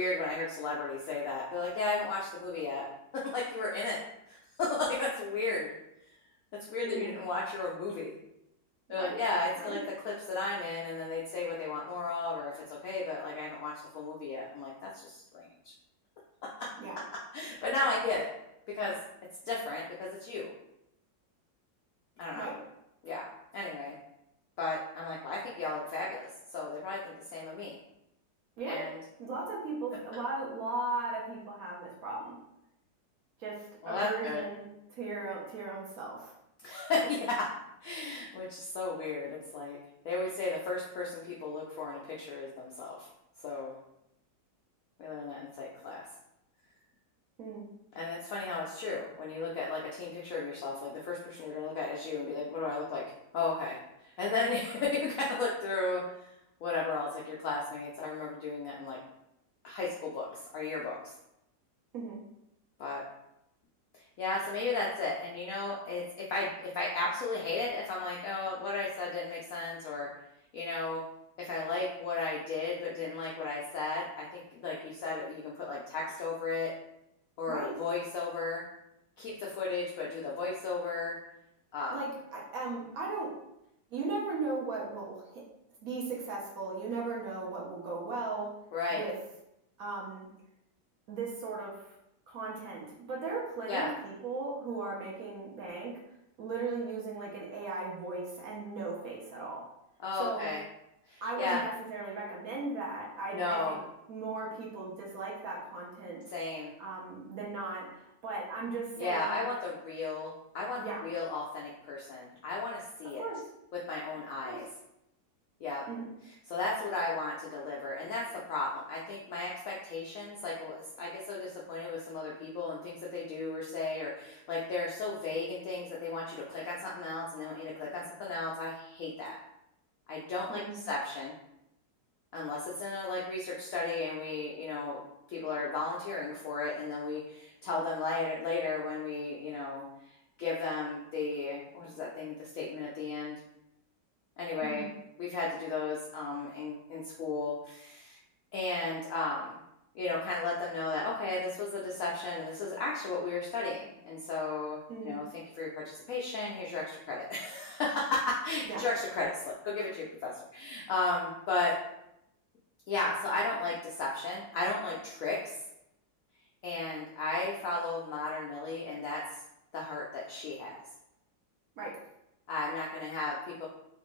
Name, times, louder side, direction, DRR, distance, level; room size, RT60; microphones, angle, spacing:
voice 1, 0.0-4.0 4.3-5.7 6.7-8.1 8.9-15.7 16.6-16.7 17.3-18.3 18.7-18.9 19.4-20.5 22.2-22.5 23.0-23.3 23.5-24.0 24.6-27.8 28.7-29.0 33.8-34.4 36.6-37.5 37.8-39.8 40.0-43.1 43.4-43.7 45.0-46.1 47.9-53.0 53.3-56.3 56.6-59.0 59.6-61.1 62.8-63.0 64.2-70.1 70.5-71.0 71.4-76.7 77.4-78.6 79.2-81.1 81.7-82.0 88.7-89.0 93.7-93.9 100.0-100.6 101.1-101.6 103.3-103.8 106.3-106.7 109.0-113.3 113.9-114.6 115.6-115.8 116.5-129.4 130.1-131.3 132.3-135.0 135.3-143.4 144.4-144.9 145.2-148.2 148.5-149.6 149.9-161.8 162.9-165.6 166.6-169.2 169.7-170.8 172.5-173.7, left 3 dB, 75° left, -3 dB, 0.7 m, -35 dB
voice 2, 6.8-7.2 8.9-9.2 9.6-9.8 16.8-17.0 22.3-22.6 28.6-28.9 29.2-32.4 33.4-36.3 47.4-47.7 61.9-62.2 77.5-77.7 81.9-83.3 83.9-85.4 85.8-88.5 88.9-89.1 89.8-90.3 91.1-91.9 92.3-95.9 96.4-99.6 100.2-100.5 101.2-103.8 104.1-106.2 106.8-109.5 110.8-111.1 113.0-113.5 114.4-114.6 115.9-116.1 130.5-130.8 144.6-144.9 154.9-155.2 158.6-158.9 171.8-172.0, right 3 dB, 60° right, -4 dB, 1.0 m, -37 dB
3.3 x 2.6 x 3.0 m, 0.83 s
omnidirectional pair, 1.9 m